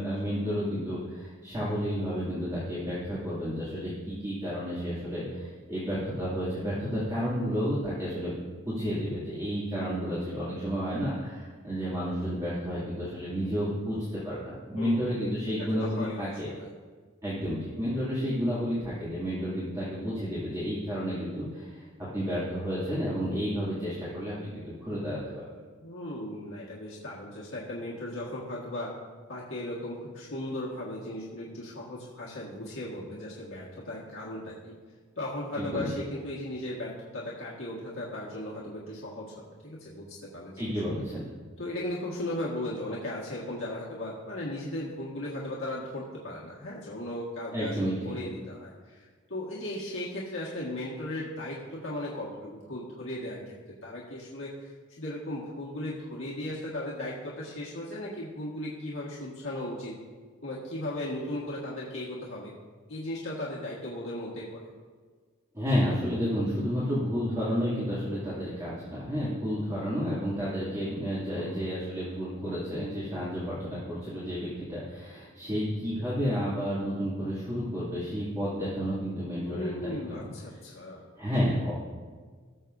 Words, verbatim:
মিনিটগুলো কিন্তু সাবলীলভাবে কিন্তু তাকে ব্যাখ্যা করবেন যে আসলে কি, কি কারণে সে আসলে এই ব্যর্থতা হয়েছে। ব্যর্থতার কারণগুলোও তাকে আসলে বুঝিয়ে দিবে যে এই কারণগুলো ছিল। অনেক সময় হয় না যে মানুষ যদি ব্যর্থ হয় কিন্তু আসলে নিজেও বুঝতে পারে না। হুম, মেন্টরে কিন্তু সেই এটা তো গুণাবলী সঠিক থাকে। আসলে। একদমই ঠিক। মেন্টরের সেই গুণাবলী থাকে যে মেন্টর কিন্তু তাকে বুঝিয়ে দেবে যে এই কারণে কিন্তু আপনি ব্যর্থ হয়েছেন এবং এইভাবে চেষ্টা করলে আপনি কিন্তু ঘুরে দাঁড়াতে পারবেন। হুম, না এটা বেশ দারুণ যে আসলে একটা মেন্টর যখন হয়তোবা তাকে এরকম খুব সুন্দরভাবে জিনিসগুলো একটু সহজ ভাষায় বুঝিয়ে বলবে যে আসলে ব্যর্থতার কারণটা কি। তখন ঠিক হয়তোবা সে বলেছেন। কিন্তু এই যে নিজের ব্যর্থতাটা কাটিয়ে ওঠাটা তার জন্য হয়তোবা একটু সহজ হবে। ঠিক আছে? বুঝতে পারবে ঠিকই জিনিসগুলো। বলেছেন। তো এটা কিন্তু খুব সুন্দরভাবে বললেন যে অনেকে আছে এরকম যারা হয়তোবা মানে নিজেদের ভুলগুলো হয়তোবা তারা ধরতে পারে না। হ্যাঁ? অন্য কাউকে আসলে একদমই ঠিক। ধরিয়ে দিতে হয়। তো এই যে সেই ক্ষেত্রে আসলে মেন্টরের দায়িত্বটা মানে কতটুকু ভুল ধরিয়ে দেওয়ার ক্ষেত্রে? তারা কি আসলে শুধু এরকম ভুলগুলি ধরিয়ে দিয়ে আসলে তাদের দায়িত্বটা শেষ হয়ে যায় নাকি ভুলগুলি কিভাবে শুধরানো উচিত? কিংবা কিভাবে নতুন করে তাদেরকে এগোতে হবে? এই জিনিসটাও তাদের দায়িত্ববোধের মধ্যেই পড়ে। হ্যাঁ, আসলে দেখুন শুধুমাত্র ভুল ধরানোই কিন্তু আসলে তাদের কাজ না। হ্যাঁ? ভুল ধরানো এবং তাদেরকে অ্যা যে যে আসলে ভুল করেছে, যে সাহায্য প্রার্থনা করছিল যে ব্যক্তিটা, সে কিভাবে আবার নতুন করে শুরু করবে সেই পথ দেখানো কিন্তু মেন্টরের হুম, দায়িত্ব। আচ্ছা, আচ্ছা। হ্যাঁ, অ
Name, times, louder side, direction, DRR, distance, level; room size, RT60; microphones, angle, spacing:
voice 1, 0.0-8.4 8.7-16.5 17.2-25.4 35.6-35.9 40.6-41.3 47.5-47.9 65.5-80.3 81.2-81.7, equal, 15° right, -10 dB, 2.5 m, -31 dB
voice 2, 14.8-15.2 15.6-16.7 25.8-28.9 29.3-34.7 35.2-41.0 41.6-53.6 53.8-59.9 60.4-62.5 62.9-64.6 71.3-71.6 79.4-81.0, left 1 dB, 70° left, -6 dB, 1.7 m, -37 dB
18.5 x 7.2 x 2.7 m, 1.5 s
head